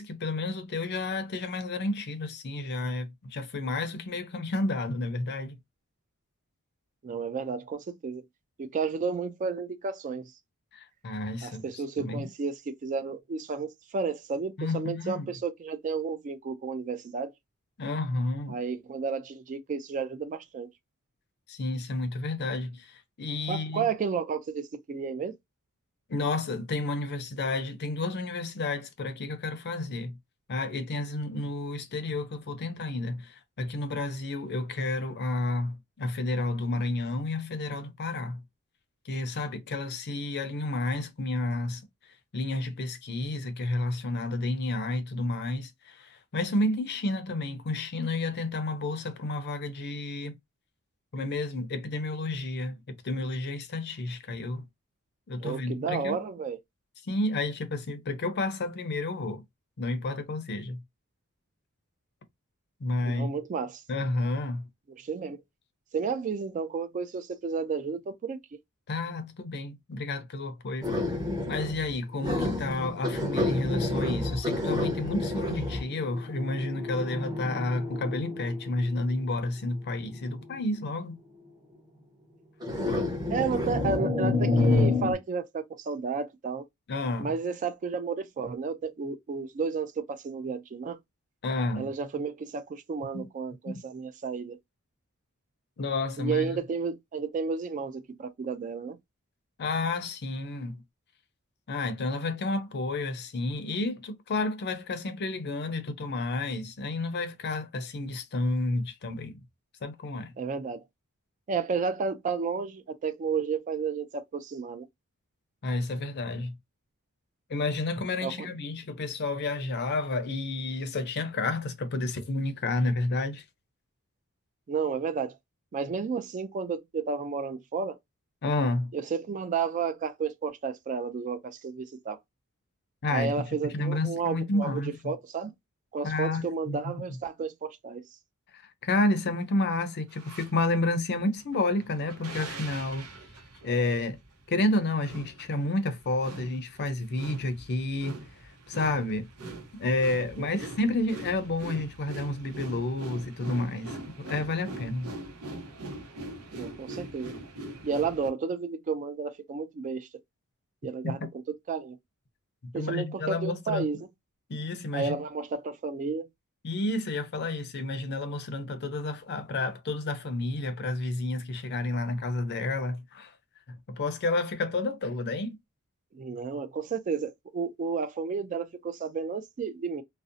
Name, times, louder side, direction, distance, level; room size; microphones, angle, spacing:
voice 1, 0.0-5.5 10.7-11.7 12.0-12.3 14.6-15.3 17.8-18.6 21.5-23.9 26.1-30.2 30.5-38.4 39.1-41.8 42.3-50.4 51.1-54.6 55.3-56.2 57.0-59.4 59.8-60.8 62.8-63.3 63.9-64.7 68.9-70.9 71.5-81.2 86.9-87.3 91.4-91.9 93.1-93.2 93.7-93.8 95.8-96.6 99.6-100.8 101.7-109.3 109.8-110.3 115.6-116.5 117.5-123.4 128.4-128.9 133.0-133.4 133.7-135.1 136.0-137.2 138.5-143.1 143.6-144.2 144.5-148.2 148.4-149.3 149.8-155.1 161.0-161.2 162.6-163.9 164.5-165.2 166.6-173.3 173.7-175.6, left 2 dB, 50° left, 0.5 m, -31 dB
voice 2, 7.0-8.2 8.6-10.2 11.4-12.5 12.8-13.7 13.9-17.3 18.5-20.7 23.5-25.3 55.4-56.6 63.0-63.8 65.0-65.4 65.9-68.4 83.3-86.6 87.2-91.0 91.8-94.6 96.2-99.0 110.4-110.8 111.5-114.9 118.2-118.5 124.7-125.4 125.7-128.0 128.9-132.2 133.1-135.5 135.9-138.0 150.4-150.7 156.5-157.3 157.8-160.1 160.8-161.2 161.7-162.0 162.7-164.0 164.9-166.2 176.1-180.0, right 5 dB, 35° right, 0.3 m, -32 dB
sound 1, 70.8-71.9 72.2-79.1 80.0-80.3 82.6-85.1, left 2 dB, 20° right, 0.8 m, -29 dB
sound 2, 140.1-140.5 141.4-158.3, right 2 dB, 85° right, 0.7 m, -42 dB
2.6 x 2.0 x 2.5 m
head